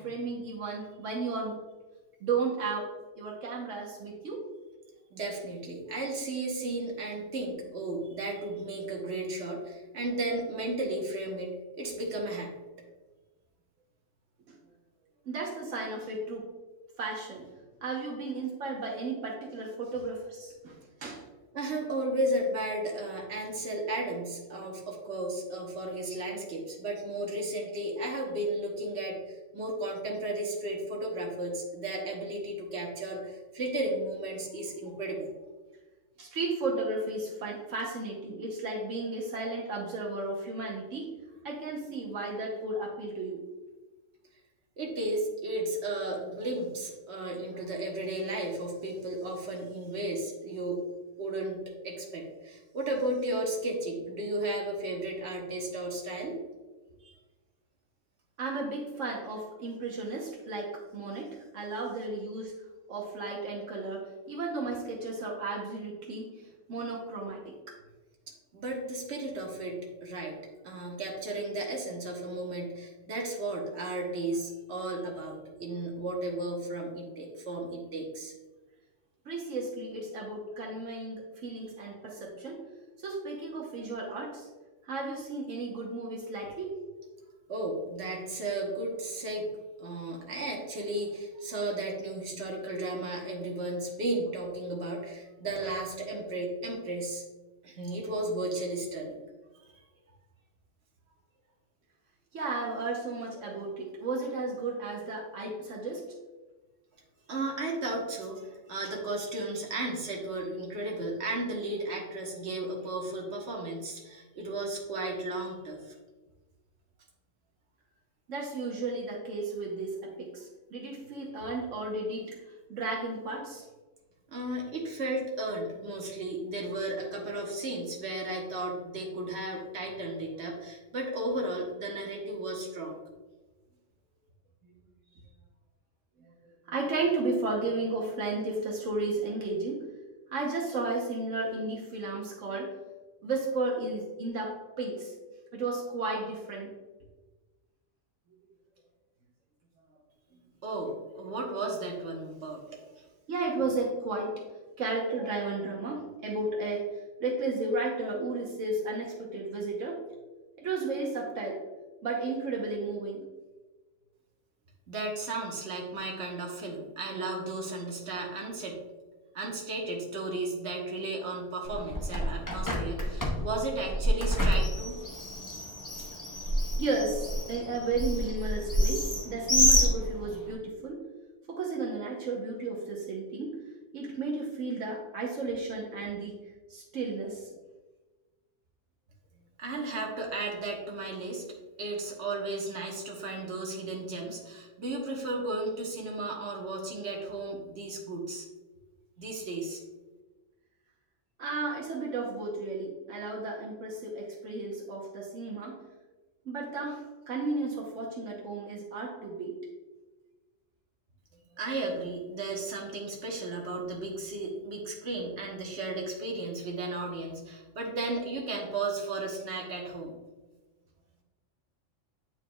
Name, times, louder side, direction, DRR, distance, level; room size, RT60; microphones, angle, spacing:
voice 1, 0.0-1.6 2.2-4.4 14.5-14.6 15.2-16.4 17.0-17.4 17.8-21.2 34.8-34.9 36.2-41.1 41.4-43.4 58.4-62.5 62.9-67.7 79.2-82.6 83.0-84.5 84.8-86.8 87.0-87.1 95.6-95.7 102.3-106.1 118.3-122.4 122.7-123.6 134.6-134.7 136.2-139.8 140.3-142.8 143.2-145.1 145.5-146.7 153.3-154.3 154.8-156.9 157.2-160.0 160.6-161.7 162.0-163.3 176.8-181.0 181.5-183.6 183.9-186.3 186.7-187.5 201.4-205.8 206.4-209.5, right 3 dB, 80° right, -2 dB, 1.3 m, -34 dB
voice 2, 5.1-12.6 21.5-35.3 44.8-50.8 51.2-56.4 57.0-57.2 68.5-70.4 70.6-78.3 87.5-89.5 89.8-97.2 97.6-99.2 107.3-115.9 124.3-133.0 150.6-152.8 164.9-168.8 169.3-175.0 189.6-191.4 191.8-198.5 199.2-199.8 211.6-220.1, right 2 dB, 60° right, -1 dB, 1.4 m, -34 dB
Bird, 171.7-180.5, equal, 15° left, 0.9 m, -28 dB
9.1 x 4.6 x 2.3 m, 1.2 s
omnidirectional pair, 1.3 m